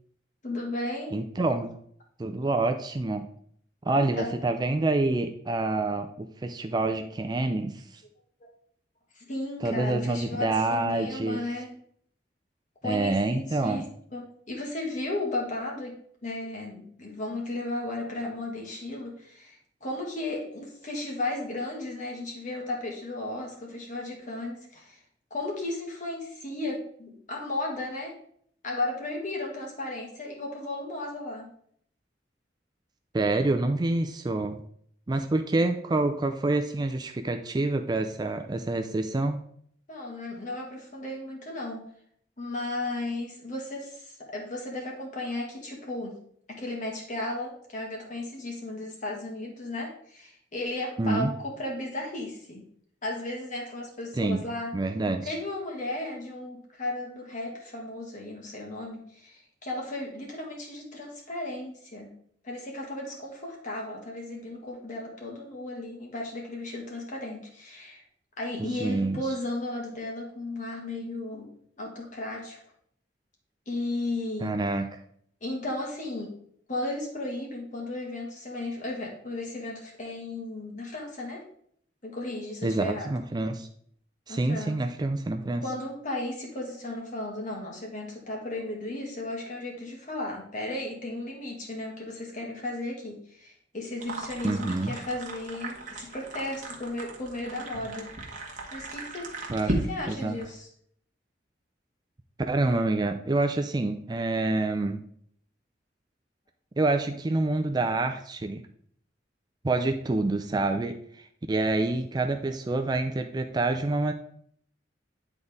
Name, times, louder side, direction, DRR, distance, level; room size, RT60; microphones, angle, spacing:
voice 1, 0.4-1.2 4.2-4.3 9.1-11.7 12.8-13.8 14.1-16.0 16.2-25.0 25.3-28.1 28.6-31.5 39.9-41.8 42.4-46.2 46.5-52.6 53.0-54.7 55.2-62.1 62.4-68.0 68.4-71.5 71.8-72.6 73.7-74.5 75.4-76.3 76.7-81.4 82.0-83.1 84.3-84.7 85.6-98.1 98.7-99.3 99.6-100.7, left 2 dB, 45° left, -1 dB, 1.8 m, -35 dB
voice 2, 1.1-1.7 2.2-3.3 3.9-8.0 9.6-11.4 12.8-13.8 33.1-34.6 35.1-39.4 51.0-51.3 54.1-54.4 54.7-55.3 68.6-69.2 74.4-74.9 82.6-83.7 84.3-85.6 94.4-94.9 99.5-99.8 100.1-100.4 102.5-105.0 106.8-108.6 109.6-114.1, right 2 dB, 25° right, 6 dB, 0.4 m, -27 dB
sound 1, 94.0-100.4, right 2 dB, 45° right, 1.3 m, -36 dB
9.8 x 4.0 x 3.6 m, 0.63 s
head